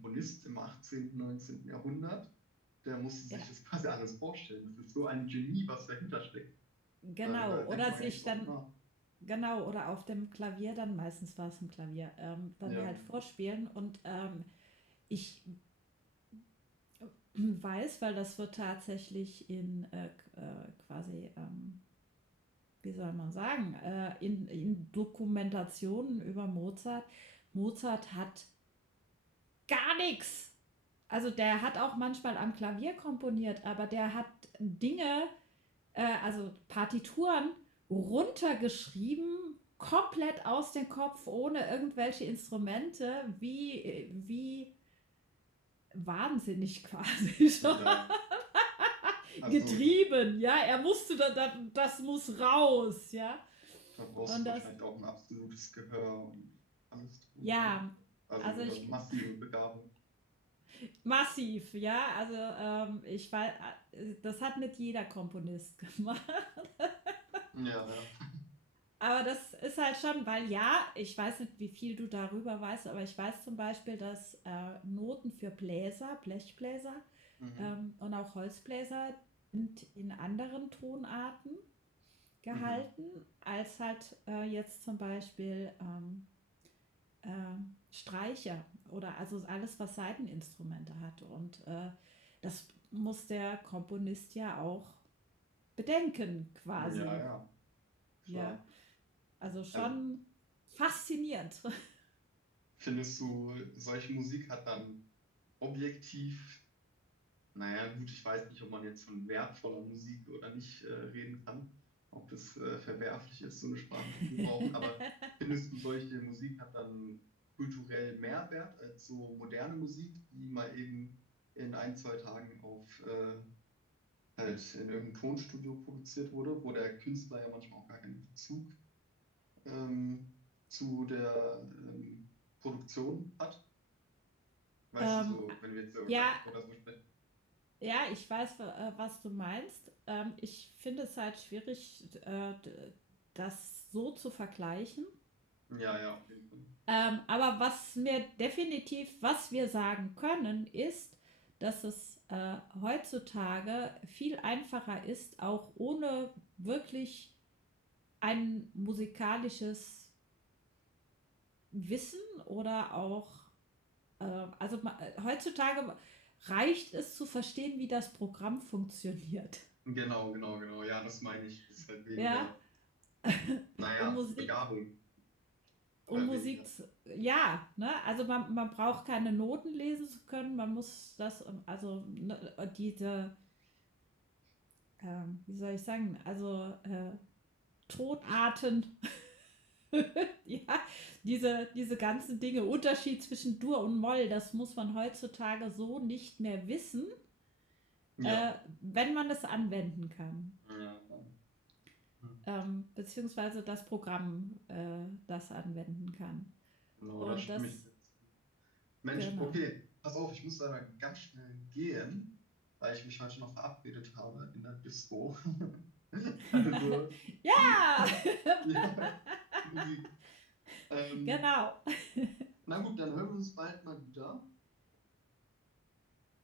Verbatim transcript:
Komponist im achtzehnten, neunzehnten Jahrhundert, der musste ja. sich das quasi alles vorstellen. Das ist so ein Genie, was dahinter steckt. Genau, äh, oder sich dann, mal. genau, oder auf dem Klavier, dann meistens war es ein Klavier, ähm, dann ja. halt vorspielen. Und ähm, ich weiß, weil das wird tatsächlich in äh, quasi, ähm, wie soll man sagen, äh, in, in Dokumentationen über Mozart, Mozart hat gar nichts. Also der hat auch manchmal am Klavier komponiert, aber der hat Dinge, äh, also Partituren runtergeschrieben, komplett aus dem Kopf, ohne irgendwelche Instrumente, wie, wie wahnsinnig quasi schon. Ja. Also, getrieben, ja, er musste, das, das muss raus, ja. Da brauchst du wahrscheinlich auch ein absolutes Gehör und alles. Ja, also, also ich, massive Begabung. Massiv, ja, also ähm, ich weiß, das hat nicht jeder Komponist gemacht. Ja, ja. Aber das ist halt schon, weil ja, ich weiß nicht, wie viel du darüber weißt, aber ich weiß zum Beispiel, dass äh, Noten für Bläser, Blechbläser mhm. ähm, und auch Holzbläser sind in anderen Tonarten gehalten, mhm. als halt äh, jetzt zum Beispiel ähm, äh, Streicher oder also alles, was Saiteninstrumente hat. Und äh, das muss der Komponist ja auch bedenken, quasi. Ja, ja. Ja. Also schon ja. faszinierend. Findest du, solche Musik hat dann objektiv, naja gut, ich weiß nicht, ob man jetzt von wertvoller Musik oder nicht äh, reden kann, ob das äh, verwerflich ist, so eine Sprache zu gebrauchen, aber findest du, solche Musik hat dann kulturell mehr Wert als so moderne Musik, die mal eben in ein, zwei Tagen auf äh, halt in irgendeinem Tonstudio produziert wurde, wo der Künstler ja manchmal auch gar keinen Bezug ähm, zu der ähm, Produktion hat? Weißt ähm, du, so, wenn wir jetzt so ja, oder so sprechen? Ja, ich weiß, was du meinst. Ähm, ich finde es halt schwierig, äh, das so zu vergleichen. Ja, ja, auf jeden Fall. Ähm, aber was mir definitiv, was wir sagen können, ist, dass es äh, heutzutage viel einfacher ist, auch ohne wirklich ein musikalisches Wissen oder auch, äh, also heutzutage reicht es zu verstehen, wie das Programm funktioniert. Genau, genau, genau. Ja, das meine ich. Das ist halt weniger, ja. Naja, und Musik, Begabung. Und Musik, ja, ne? Also man, man braucht keine Noten lesen zu können, man muss das, also ne, diese, äh, wie soll ich sagen, also äh, Tonarten, ja, diese, diese ganzen Dinge, Unterschied zwischen Dur und Moll, das muss man heutzutage so nicht mehr wissen, ja. äh, wenn man es anwenden kann. Ja. Ähm, beziehungsweise das Programm äh, das anwenden kann. Genau, und das, Mensch, genau. Okay, pass auf, ich muss leider ganz schnell gehen, weil ich mich heute noch verabredet habe in der Disco. Also, ja! Ja, Musik. Ähm, genau. Na gut, dann hören wir uns bald mal wieder.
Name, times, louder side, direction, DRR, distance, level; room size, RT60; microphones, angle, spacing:
voice 1, 0.0-2.3 2.8-6.4 7.2-8.6 12.6-13.0 47.6-48.0 49.4-49.8 53.9-56.5 56.9-57.7 58.3-59.9 67.5-68.3 77.4-77.7 82.5-82.8 96.8-97.4 98.3-98.6 99.7-99.9 102.8-104.9 105.6-106.6 107.5-111.6 112.1-115.0 115.4-117.2 117.6-121.1 121.6-123.5 124.4-128.6 129.6-130.3 130.7-132.2 132.6-133.6 134.9-136.3 136.5-136.9 145.7-146.7 169.9-172.5 173.8-174.8 176.1-176.6 198.2-198.4 200.6-201.3 202.2-202.3 207.0-207.7 209.0-209.7 210.0-212.3 212.8-215.8 216.1-217.1 217.6-218.1 218.6-219.1 219.7-220.0 220.9-221.4 222.7-224.4, right 2 dB, 85° right, 2 dB, 2.1 m, -41 dB
voice 2, 7.0-8.5 9.2-14.4 15.1-15.5 16.3-16.4 17.0-17.1 17.3-20.1 20.4-21.8 22.8-28.4 29.7-30.5 31.1-34.3 34.6-35.3 35.9-37.6 37.9-39.5 39.8-44.7 45.9-54.0 54.3-54.6 57.4-57.9 58.4-58.8 59.1-59.2 60.7-67.4 67.9-68.1 69.0-77.3 77.6-79.2 79.5-81.6 82.5-86.2 87.2-92.6 92.9-94.9 95.9-97.2 98.3-98.6 99.4-100.2 100.7-101.9 113.9-114.7 115.0-115.1 135.0-135.4 136.1-136.4 137.8-139.8 140.1-142.9 143.4-145.1 146.9-151.1 151.6-156.3 156.6-157.3 158.2-160.1 161.7-163.4 164.2-169.6 172.2-172.5 173.2-173.6 174.0-174.5 176.1-176.6 177.1-183.3 185.0-187.2 188.0-189.5 189.9-197.1 198.2-198.5 198.8-200.5 202.5-206.5 207.2-207.6 209.2-209.5 216.4-217.0 217.4-219.9 220.7-222.4, right 3 dB, 30° right, 6 dB, 0.5 m, -36 dB
12.5 x 4.4 x 3.7 m, 0.34 s
head